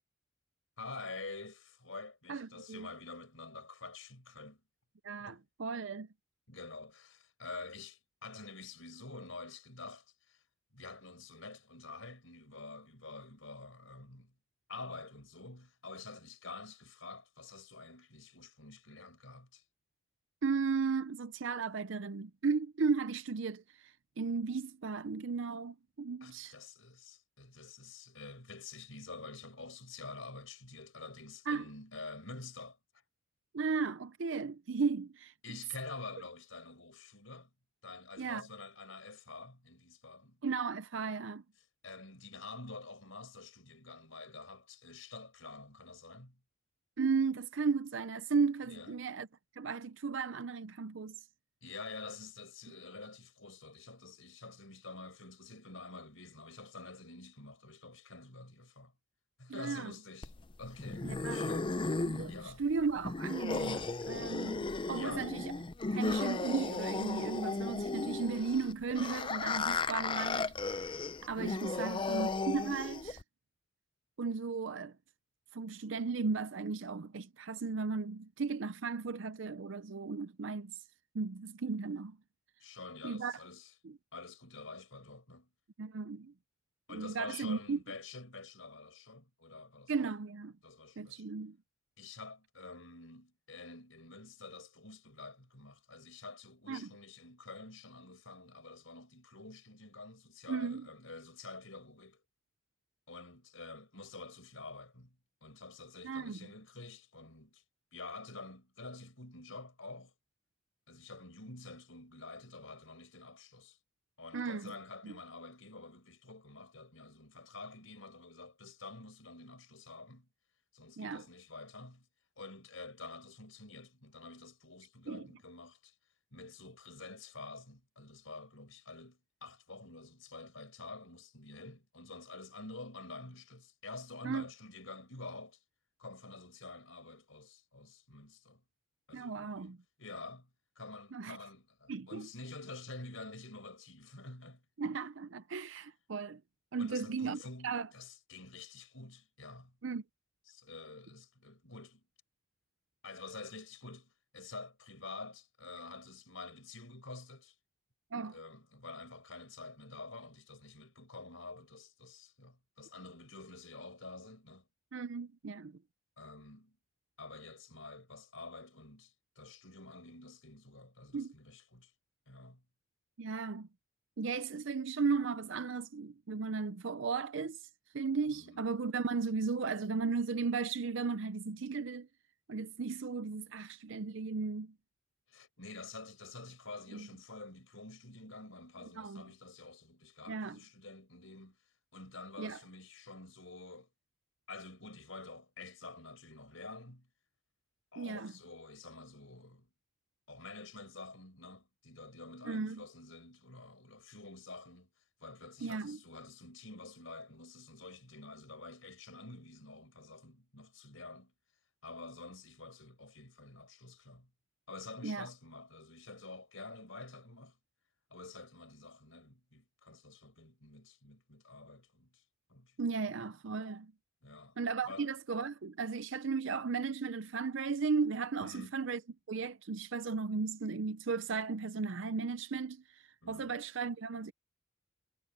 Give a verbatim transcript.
Hi, freut mich, dass wir Hallo. mal wieder miteinander quatschen können. Ja, voll. Genau. Äh, ich hatte nämlich sowieso neulich gedacht, wir hatten uns so nett unterhalten über, über, über ähm, Arbeit und so, aber ich hatte dich gar nicht gefragt, was hast du eigentlich ursprünglich gelernt gehabt? Mm, Sozialarbeiterin hatte ich studiert in Wiesbaden, genau. Ach, Und das ist, das ist äh, witzig, Lisa, weil ich habe auch soziale Arbeit studiert, allerdings ah, in äh, Münster. ah, okay. Ich Witz. kenne aber, glaube ich, deine Hochschule. Dein, also Ja, warst du an einer an einer F H in Wiesbaden? genau, F H, ja. Ähm, die haben dort auch einen Masterstudiengang mal gehabt, äh, Stadtplanung, kann das sein? Mm, das kann gut sein. Es sind quasi Ja. mehr, also ich habe Architektur bei einem anderen Campus. Ja, ja, das ist das äh, relativ groß dort. Ich habe das, ich hatte mich da mal für interessiert, bin da einmal gewesen, aber ich habe es dann letztendlich nicht gemacht. Aber ich glaube, ich kenne sogar die F H. Das ist ja Ah, lustig. Okay, ja. Das ja, Studium war auch angenehm. Ähm, auch ist ja, natürlich keine schöne Uni oder irgendwie irgendwas, wenn man sich natürlich in Berlin und Köln bewirbt und dann in Wiesbaden landet. Aber ich muss sagen, vom Inhalt und so äh, vom Studentenleben war es eigentlich auch echt passend, wenn man ein Ticket nach Frankfurt hatte oder so und nach Mainz. Hm, Das ging dann auch. schon, ja, Wie das war, ist alles, alles gut erreichbar dort, ne? ja, Und wie das war war das in schon Berlin? Bachelor, Bachelor war das schon? Oder war das auch? Genau, ja. Das war schon Bachelor. Bachelor. Ich habe ähm, in, in Münster das berufsbegleitend gemacht. Also ich hatte Ah, ursprünglich in Köln schon angefangen, aber das war noch Diplom-Studiengang, soziale, hm, ähm, äh, Sozialpädagogik und äh, musste aber zu viel arbeiten und habe es tatsächlich dann ah, nicht hingekriegt und ja, hatte dann relativ guten Job auch. Also ich habe ein Jugendzentrum geleitet, aber hatte noch nicht den Abschluss. Und Gott sei hm, Dank hat mir mein Arbeitgeber aber wirklich Druck gemacht. Der hat mir also einen Vertrag gegeben, hat aber gesagt, bis dann musst du dann den Abschluss haben, sonst geht das ja. nicht weiter. Und äh, dann hat es funktioniert. Und dann habe ich das berufsbegleitend gemacht mit so Präsenzphasen. Also das war, glaube ich, alle acht Wochen oder so zwei, drei Tage mussten wir hin und sonst alles andere online gestützt. Erster Hm, Online-Studiengang überhaupt kommt von der sozialen Arbeit aus, aus Münster. ja, Also wow. irgendwie, ja, kann man, kann man äh, uns nicht unterstellen, wir wären nicht innovativ. Voll. Und Und das das hat ging auch gut funktioniert, klar. das ging richtig gut, ja. Hm, Es, äh, es, äh, gut, also was heißt richtig gut? Es hat privat, äh, hat es meine Beziehung gekostet, oh, ähm, weil einfach keine Zeit mehr da war und ich das nicht mitbekommen habe, dass, dass, ja, dass andere Bedürfnisse ja auch da sind, ne? hm, ja. Ähm, aber jetzt mal, was Arbeit und das Studium anging, das ging sogar, also das ging recht gut. Ja. Ja, ja, es ist irgendwie schon nochmal was anderes, wenn man dann vor Ort ist, finde ich. Aber Mhm. gut, wenn man sowieso, also wenn man nur so nebenbei studiert, wenn man halt diesen Titel will und jetzt nicht so dieses, ach, Studentenleben. Nee, das hatte ich, das hatte ich quasi ja schon vorher im Diplom-Studiengang. Bei ein paar Semestern Genau. habe ich das ja auch so wirklich gehabt, Ja, dieses Studentenleben. Und dann war das ja, für mich schon so, also gut, ich wollte auch echt Sachen natürlich noch lernen. Auch ja. so, ich sag mal so, auch Management-Sachen, ne, die da, die da mit Mhm. eingeflossen sind oder, oder Führungssachen, weil plötzlich Ja, hattest du, hattest du ein Team, was du leiten musstest und solche Dinge. Also da war ich echt schon angewiesen, auch ein paar Sachen noch zu lernen. Aber sonst, ich wollte auf jeden Fall den Abschluss, klar. Aber es hat mir ja. Spaß gemacht. Also ich hätte auch gerne weitergemacht. Aber es ist halt immer die Sache, ne? Wie kannst du das verbinden mit, mit, mit Arbeit und, und Ja, Pipapo. ja, voll. Ja. Und aber hat dir Aber, das geholfen? Also ich hatte nämlich auch Management und Fundraising. Wir hatten auch so ein hm, Fundraising-Projekt und ich weiß auch noch, wir mussten irgendwie zwölf Seiten Personalmanagement, hm. Hausarbeit schreiben. Wir haben uns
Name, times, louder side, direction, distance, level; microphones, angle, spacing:
voice 1, 0.8-4.6 5.2-5.4 6.5-10.4 10.7-14.3 14.7-19.6 26.2-32.8 35.4-37.5 37.8-40.4 41.8-46.4 48.7-49.0 51.6-58.9 59.4-60.3 60.6-61.8 62.0-62.6 64.9-65.3 71.7-72.1 82.6-83.7 84.1-85.5 86.9-89.9 90.6-91.2 92.0-102.2 103.1-107.6 107.9-110.1 110.9-113.8 114.2-120.3 120.7-122.1 122.4-125.9 126.3-135.6 136.0-138.6 139.1-140.5 140.7-144.9 146.8-149.7 150.5-152.0 153.0-157.5 158.2-164.7 166.2-166.8 167.2-171.9 172.3-172.6 178.3-178.7 185.3-191.6 191.9-193.9 194.5-197.1 197.9-199.7 200.3-204.9 205.2-211.3 211.8-214.3 214.7-217.6 218.1-222.2 222.5-222.7 224.2-224.6 224.9-225.1 228.4-228.7 233.2-233.6, left 3 dB, 85° left, 5.0 m, -48 dB
voice 2, 2.3-2.9 5.0-6.1 20.4-26.5 31.5-31.6 33.5-35.3 38.2-38.4 40.4-41.4 47.0-49.3 49.6-51.2 59.5-59.9 61.0-61.6 62.0-65.5 65.9-73.2 74.2-75.0 75.5-80.8 81.1-82.2 83.0-83.4 83.8-83.9 85.8-86.3 86.9-87.8 89.9-90.5 91.0-91.6 96.7-96.9 100.5-100.9 106.0-106.4 114.3-114.7 115.0-115.1 121.0-121.2 125.1-125.3 134.2-134.4 139.1-139.8 141.1-141.4 141.9-142.2 144.8-146.4 146.7-147.9 149.8-150.0 158.1-158.4 164.9-165.8 171.1-171.3 173.2-173.7 174.2-177.7 177.9-182.1 182.5-184.7 186.9-187.1 188.8-189.3 190.3-190.6 192.4-192.6 198.0-198.3 202.4-202.8 205.6-206.0 215.0-215.3 222.8-223.9 224.6-229.0 229.3-234.3, right 5 dB, 65° right, 0.6 m, -35 dB
sound 1, 60.2-73.2, left 3 dB, 25° left, 0.5 m, -35 dB
head